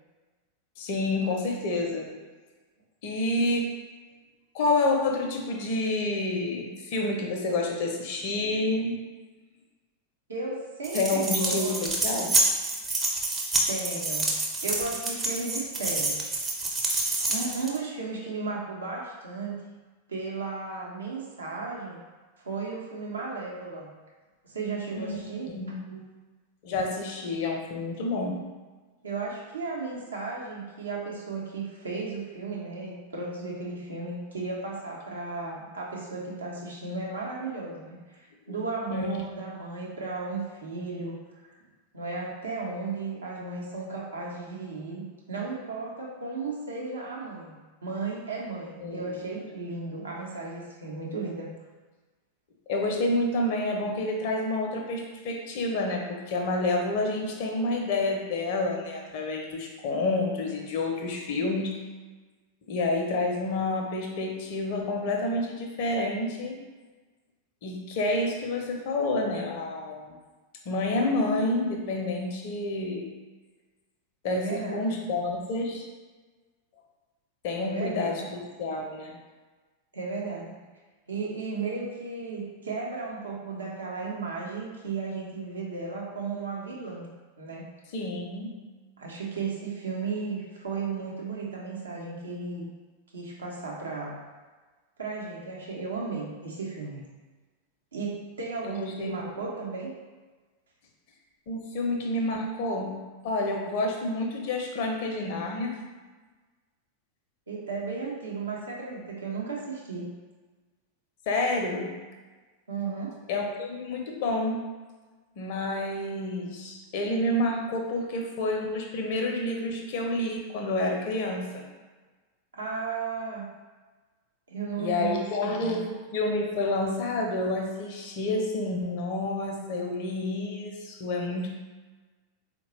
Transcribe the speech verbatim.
Sim, com certeza. E qual é o outro tipo de filme que você gosta de assistir? Tem algum estilo especial? Tenho. Eu gosto de filmes e séries. Um, um dos filmes que me marcou bastante pela mensagem foi o filme Malévola. Você já chegou a assistir? Já assisti, é um filme muito bom. Eu acho que a mensagem que a pessoa que fez o filme, né, produziu aquele filme, queria passar para a pessoa que está assistindo é maravilhosa, né? Do amor da mãe para um filho, não é até onde as mães são capazes de ir, não importa como seja a mãe. Mãe é mãe. Eu Uhum. achei lindo a mensagem desse filme, muito linda. Eu gostei muito também, é bom que ele traz uma outra perspectiva, né? Porque a Malévola a gente tem uma ideia dela, né? Através dos contos e de outros filmes, e aí traz uma perspectiva completamente diferente, e que é isso que você falou, né? A mãe é mãe, independente É das verdade, circunstâncias, tem um é cuidado verdade, especial, né? é verdade. E, e meio que quebra um pouco daquela imagem que a gente vê dela como uma vilã, né? Sim, Acho que esse filme foi muito bonita a mensagem que ele quis passar para para a gente. Eu achei, eu amei esse filme. E tem eu algum que te gostei marcou muito. também? Um filme que me marcou, olha, eu gosto muito de As Crônicas de Nárnia. Eita, é bem antigo, mas você acredita que eu nunca assisti? Sério, Uhum. é um filme muito bom, mas ele me marcou porque foi um dos primeiros livros que eu li quando eu era criança. Ah, eu E não, aí, não quando o sabia. filme foi lançado, eu assisti assim, nossa, eu li isso, é muito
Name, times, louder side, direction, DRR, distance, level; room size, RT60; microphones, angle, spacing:
voice 1, 0.8-2.1 3.0-3.7 4.5-9.0 10.9-12.3 25.0-25.2 25.5-25.8 26.6-28.4 38.9-39.1 48.8-49.2 52.7-61.8 62.7-66.6 67.6-70.1 70.7-73.1 74.2-75.8 77.4-79.2 87.9-88.5 98.8-99.3 101.5-103.0 103.2-105.8 111.3-111.9 113.3-114.6 115.4-121.6 124.8-125.8 126.1-131.5, left 2 dB, 50° left, 2 dB, 0.5 m, -29 dB
voice 2, 10.3-11.8 13.7-14.3 14.6-16.3 16.8-17.0 17.3-19.6 20.1-22.0 22.4-23.9 24.4-25.5 25.9-26.0 29.0-41.2 41.9-47.5 47.8-51.5 74.2-75.0 77.6-78.4 79.9-80.6 81.1-87.1 87.4-87.7 89.0-92.7 93.1-94.2 95.0-97.0 97.9-99.9 107.5-110.1 112.7-113.2 122.5-123.4 124.5-125.9, right 4 dB, 70° right, -3 dB, 0.7 m, -35 dB
sound 1, 10.8-17.8, right 2 dB, 20° right, 0.5 m, -28 dB
3.9 x 2.2 x 3.0 m, 1.3 s
figure-of-eight pair, 90°, 0 cm